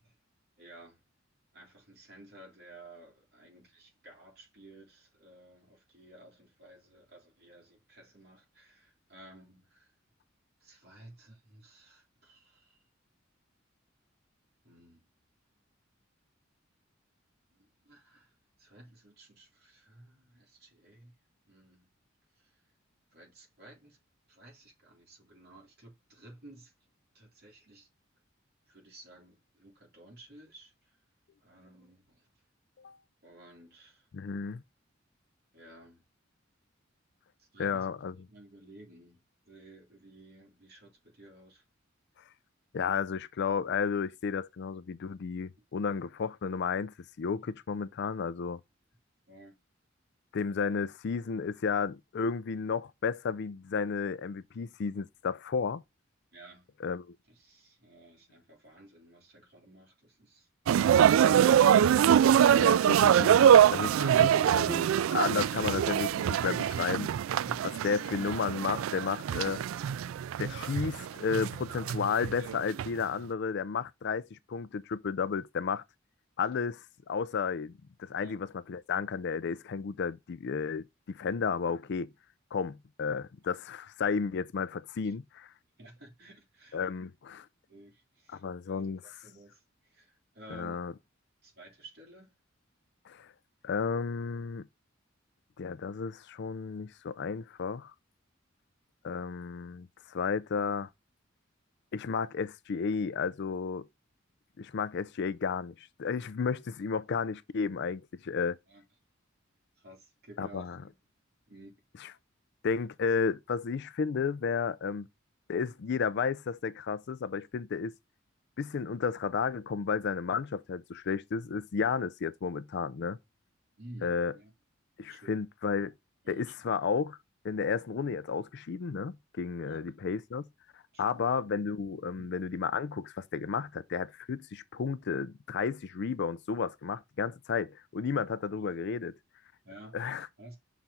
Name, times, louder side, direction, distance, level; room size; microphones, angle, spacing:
voice 1, 0.6-1.0 1.5-9.9 10.6-12.8 14.6-15.0 17.5-21.1 21.5-21.9 22.4-22.6 23.1-24.0 24.3-26.7 27.1-27.9 28.7-31.0 31.4-32.4 33.2-34.1 35.5-36.0 37.4-37.9 38.3-41.6 47.4-47.5 49.3-49.6 56.3-56.7 57.3-60.5 67.4-67.9 78.1-78.4 83.4-83.5 85.0-85.1 85.8-86.9 87.7-90.8 91.4-92.3 108.7-108.9 109.8-111.0 111.5-111.8 123.8-124.5 125.1-125.4 126.2-126.8 129.6-129.8 130.9-131.3 132.1-132.3 139.6-140.6, right 1 dB, 55° right, 3.4 m, -54 dB
voice 2, 34.1-34.6 37.6-38.1 42.7-48.6 50.3-55.8 56.8-57.1 62.5-67.1 67.8-69.6 70.4-75.8 76.4-77.7 78.0-82.1 82.5-85.5 86.7-87.5 88.3-89.0 90.5-90.9 93.1-93.3 93.6-94.7 95.6-97.9 99.0-100.9 101.9-103.9 104.6-108.6 110.4-110.8 112.6-115.1 115.5-117.9 118.6-123.2 124.0-124.3 125.0-125.9 126.3-127.2 127.4-130.4 131.0-139.1 139.9-140.3, left 5 dB, 60° left, 0.4 m, -32 dB
sound 1, 60.7-72.9, right 9 dB, 90° right, 0.3 m, -24 dB
6.0 x 3.9 x 5.5 m
head